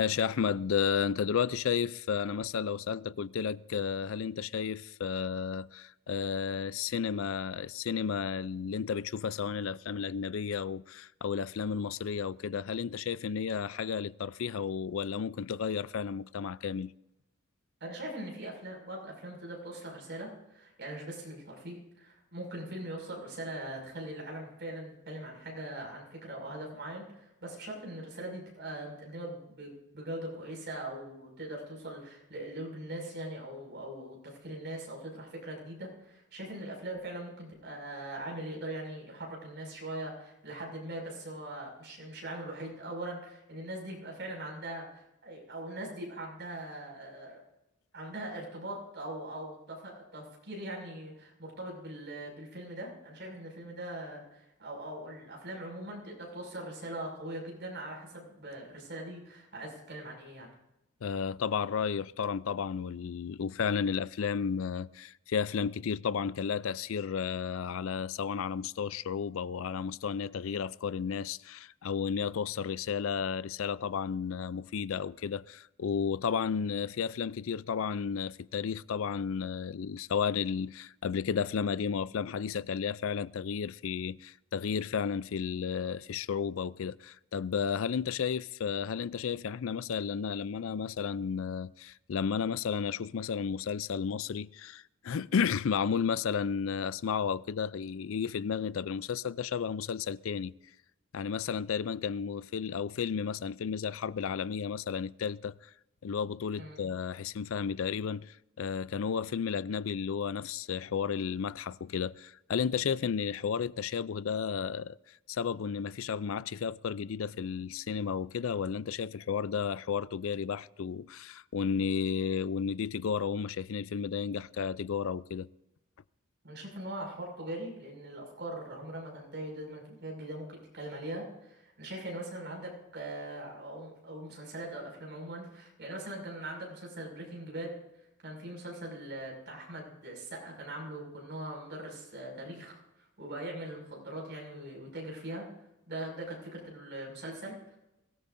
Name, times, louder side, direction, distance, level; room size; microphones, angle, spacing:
voice 1, 0.0-16.9 61.0-100.5 101.1-105.5 106.0-115.0 115.3-125.5, left 6 dB, 70° left, 0.4 m, -33 dB
voice 2, 17.8-47.4 47.9-60.5 106.6-106.8 126.4-137.8 138.2-145.5 145.9-147.8, right 1 dB, 55° right, 6.0 m, -41 dB
23.0 x 17.5 x 2.6 m
head